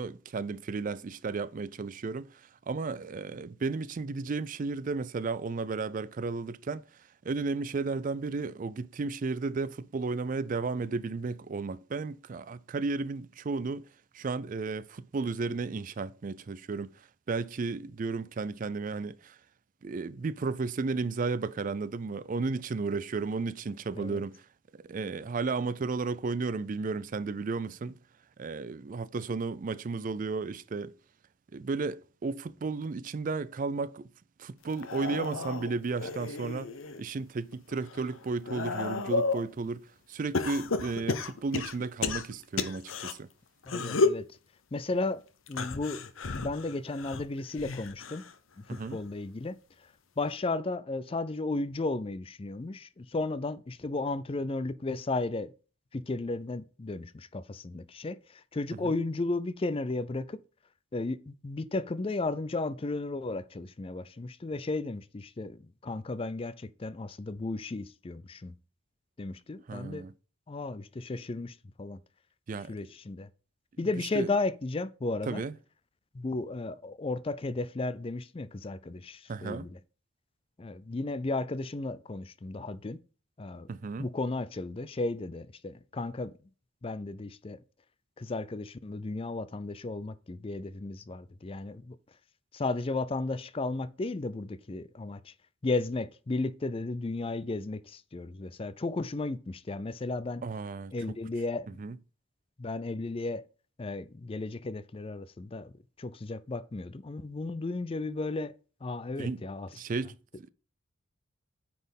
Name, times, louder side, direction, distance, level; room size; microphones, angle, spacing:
voice 1, 0.0-13.9 14.1-19.4 19.8-24.5 24.7-28.0 28.4-30.9 31.5-34.1 34.4-36.7 37.0-43.3 48.7-49.0 58.8-59.0 69.7-70.1 72.5-72.7 74.1-74.3 75.3-75.5 79.3-79.7 83.7-84.1 100.4-100.9 101.8-102.0 109.2-109.4 109.7-110.2, right 4 dB, 40° right, 0.4 m, -34 dB
sound 1, 34.7-37.0 37.5-39.5 40.3-43.1 43.6-44.3 45.5-48.3 48.7-49.1 50.3-50.4, left 3 dB, 75° left, 0.8 m, -32 dB
voice 2, 43.7-44.3 44.7-45.2 45.5-48.2 48.6-49.9 50.2-55.5 55.9-60.4 60.9-68.5 69.2-70.1 70.5-72.0 72.7-73.3 73.8-75.4 76.1-79.8 80.6-83.0 83.4-83.7 84.0-86.3 86.8-87.6 88.2-92.0 92.5-95.3 95.6-100.4 100.9-101.7 102.6-103.4 103.8-105.7 106.0-108.5 108.8-109.7, left 2 dB, 25° left, 0.4 m, -34 dB
9.3 x 4.2 x 5.3 m
head